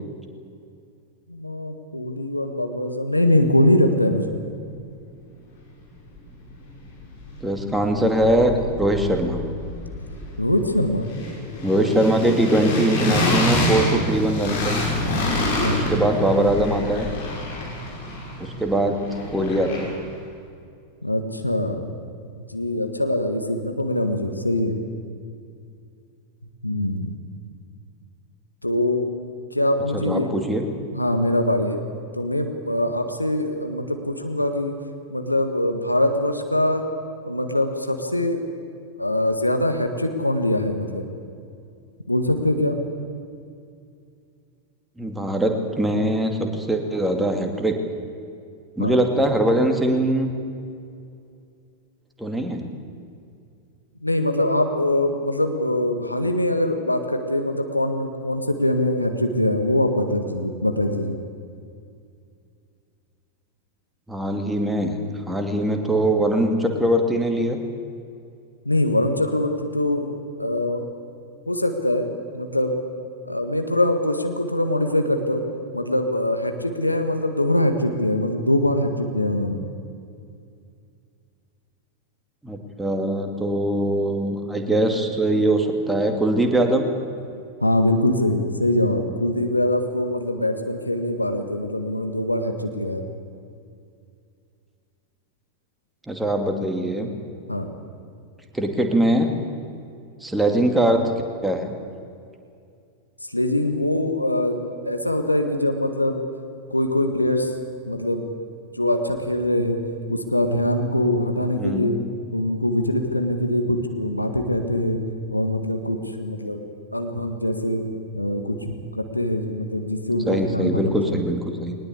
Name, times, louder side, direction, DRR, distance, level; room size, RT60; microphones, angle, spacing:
voice 1, 1.3-4.3 10.4-11.1 11.7-11.9 15.6-15.9 21.0-21.9 22.5-24.8 26.6-27.1 28.6-29.1 29.5-30.3 30.9-31.8 32.1-34.7 35.1-36.9 37.2-38.4 39.0-41.1 42.1-42.8 48.8-49.0 54.0-61.2 68.6-70.9 71.5-72.1 72.3-72.7 73.2-75.4 75.7-79.6 87.6-93.0 97.5-97.7 103.3-106.2 106.7-107.5 107.8-108.2 108.7-109.8 110.1-112.0 112.3-115.0 115.3-116.6 116.9-117.8 118.1-121.2, left 1 dB, 85° left, 6 dB, 1.7 m, -23 dB
sound 1, 6.1-6.2 6.5-7.6 7.9-20.1, left 1 dB, 45° left, 6.2 m, -27 dB
voice 2, 7.4-9.4 11.6-14.8 15.7-17.1 18.4-19.9 29.9-30.7 45.0-47.8 48.8-50.3 52.2-52.7 64.1-65.0 65.3-67.6 82.4-86.9 96.1-97.1 98.5-99.3 100.2-101.0 101.4-101.7 111.6-111.9 120.3-121.8, right 1 dB, 5° right, 4 dB, 2.4 m, -22 dB
21.5 x 19.5 x 8.5 m, 2.4 s
figure-of-eight pair, 90°, 0 cm